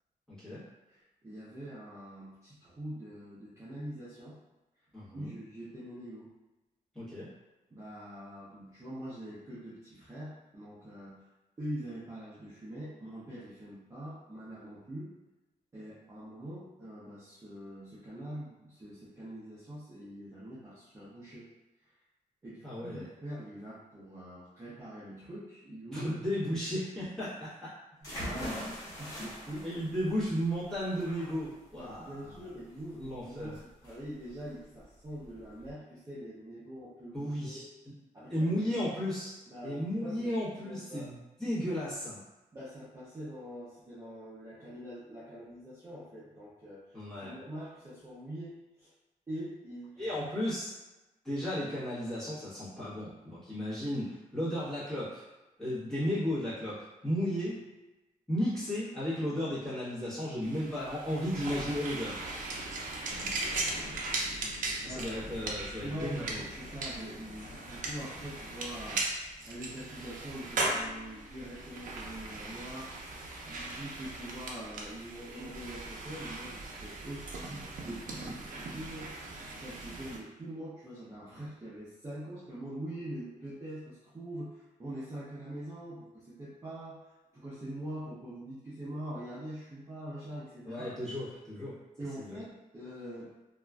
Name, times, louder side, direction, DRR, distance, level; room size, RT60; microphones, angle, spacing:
voice 1, 0.3-0.6 4.9-5.3 6.9-7.3 22.6-23.0 25.9-27.7 28.3-28.7 29.2-29.3 29.6-32.3 33.0-33.5 37.1-37.6 38.3-39.3 39.6-42.2 46.9-47.3 50.0-50.7 51.2-55.2 55.6-56.8 57.0-57.6 58.3-62.2 64.8-66.4 90.6-91.7 92.2-92.4, equal, 5° left, -12 dB, 1.1 m, -34 dB
voice 2, 0.9-4.4 5.1-6.3 7.7-11.3 11.6-15.1 15.7-21.5 21.8-21.9 22.4-26.1 28.0-29.7 31.7-37.6 38.1-38.8 39.5-41.1 42.5-48.9 49.3-50.3 64.8-65.1 65.8-69.0 69.4-72.9 73.4-79.1 79.5-90.9 92.0-93.3, right 1 dB, 20° right, -11 dB, 0.6 m, -44 dB
sound 1, 28.0-35.7, equal, 25° left, 1.4 m, -44 dB
sound 2, 60.4-80.2, right 2 dB, 70° right, 0.5 m, -38 dB
sound 3, 63.1-79.3, left 2 dB, 60° left, 0.4 m, -51 dB
2.9 x 2.4 x 2.3 m, 1.0 s
wide cardioid pair, 170°, 14 cm